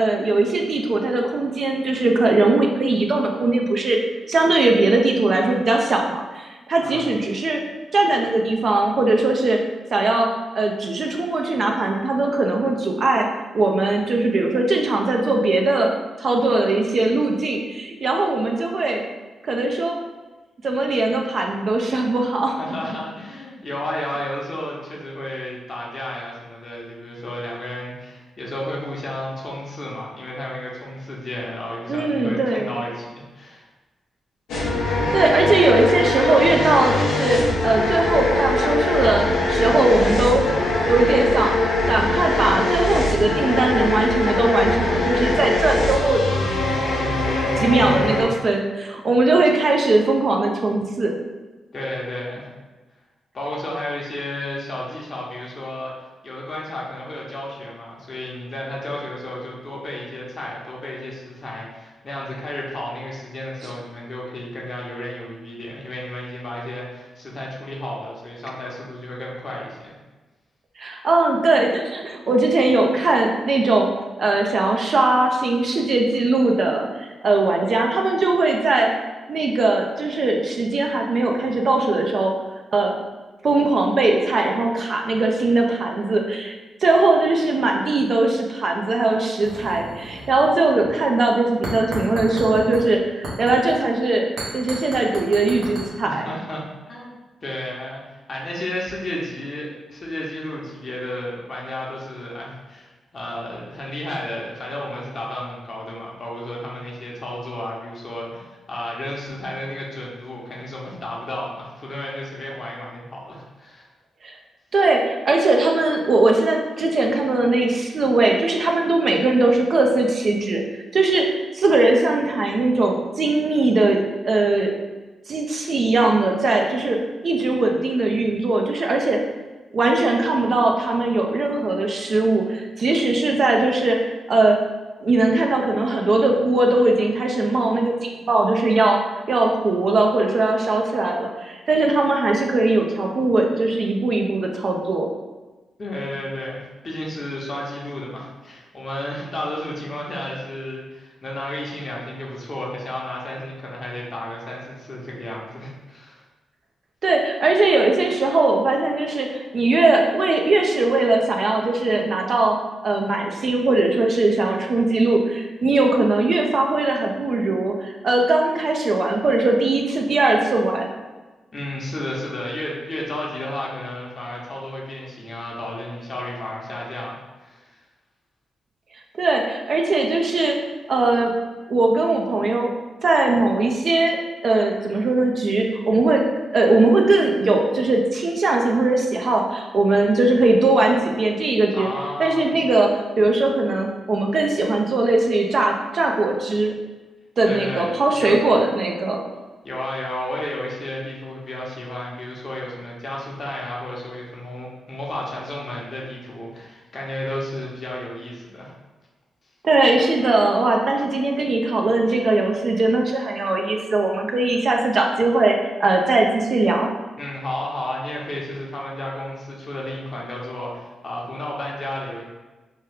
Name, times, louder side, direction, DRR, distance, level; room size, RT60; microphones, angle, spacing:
voice 1, 0.0-4.0 4.3-7.6 7.9-9.6 9.9-13.3 13.5-15.9 16.2-19.0 19.4-20.0 20.6-22.6 31.9-32.7 35.1-40.4 40.8-41.5 41.9-46.2 47.6-51.1 70.8-73.9 74.2-78.9 79.3-82.4 82.7-82.9 83.4-86.5 86.8-94.3 94.5-96.3 114.2-114.3 114.7-120.6 120.9-121.3 121.5-124.7 125.3-127.0 127.2-129.2 129.7-134.6 135.0-139.0 139.3-145.1 157.0-162.6 162.8-170.9 179.2-180.6 180.9-181.3 181.7-182.7 183.0-184.2 184.4-186.2 186.5-191.9 192.2-196.7 197.4-199.2 209.6-216.9, right 2 dB, 60° right, 2 dB, 0.4 m, -20 dB
voice 2, 6.8-7.1 22.6-33.7 51.7-52.5 53.3-55.9 56.2-69.9 96.0-113.9 145.8-156.2 171.5-177.8 191.8-192.5 197.4-198.5 199.6-208.7 217.2-222.2, left 1 dB, 50° left, -3 dB, 0.7 m, -32 dB
sound 1, 34.5-48.2, left 2 dB, 85° left, 0.5 m, -21 dB
sound 2, 89.4-90.6 90.8-91.0 91.6-92.8 93.2-93.7 94.4-95.9, right 1 dB, 75° right, 0.8 m, -32 dB
2.9 x 2.2 x 3.3 m, 1.2 s
supercardioid pair, 50°, 0 cm